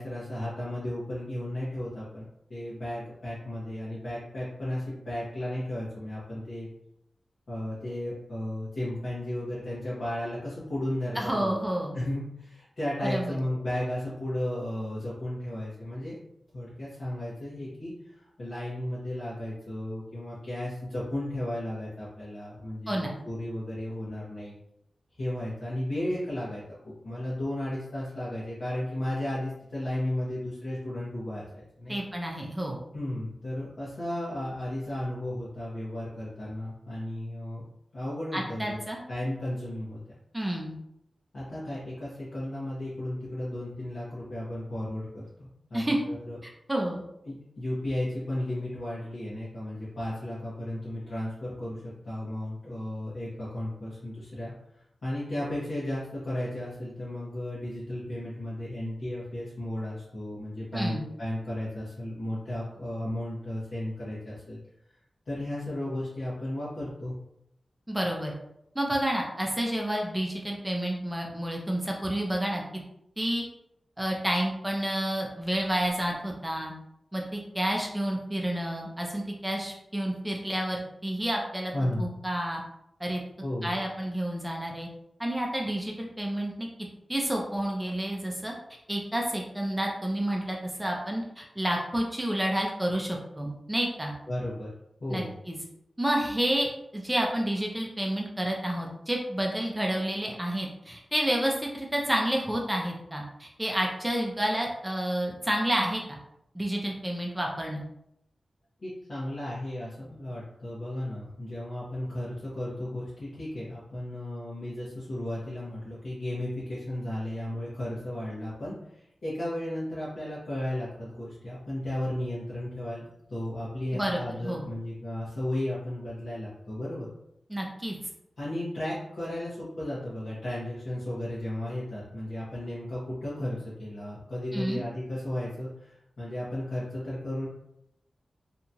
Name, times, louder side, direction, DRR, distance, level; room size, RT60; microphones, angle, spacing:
voice 1, 0.0-2.2 2.5-6.7 7.5-11.6 11.9-16.2 16.5-24.5 25.2-32.0 32.9-37.6 37.9-38.8 39.1-40.0 41.3-45.2 45.7-46.4 47.2-64.6 64.9-65.0 65.3-67.1 81.7-82.1 83.4-83.8 94.3-94.7 95.0-95.3 108.8-127.1 128.4-137.5, left 1 dB, 70° left, -10 dB, 1.0 m, -34 dB
voice 2, 11.1-12.0 13.0-13.4 22.9-23.2 31.9-32.8 38.3-39.0 40.3-40.7 45.7-46.0 46.4-47.0 60.7-61.0 67.9-68.3 68.8-72.6 73.2-73.4 74.0-76.7 77.1-82.6 83.0-83.2 83.6-84.9 85.2-86.7 87.1-88.5 88.9-94.1 95.1-95.6 96.0-106.2 106.5-107.8 123.9-124.6 127.5-128.0 134.5-134.8, right 1 dB, 10° right, 0 dB, 0.5 m, -30 dB
2.8 x 2.3 x 2.7 m, 0.79 s
wide cardioid pair, 90°, 0 cm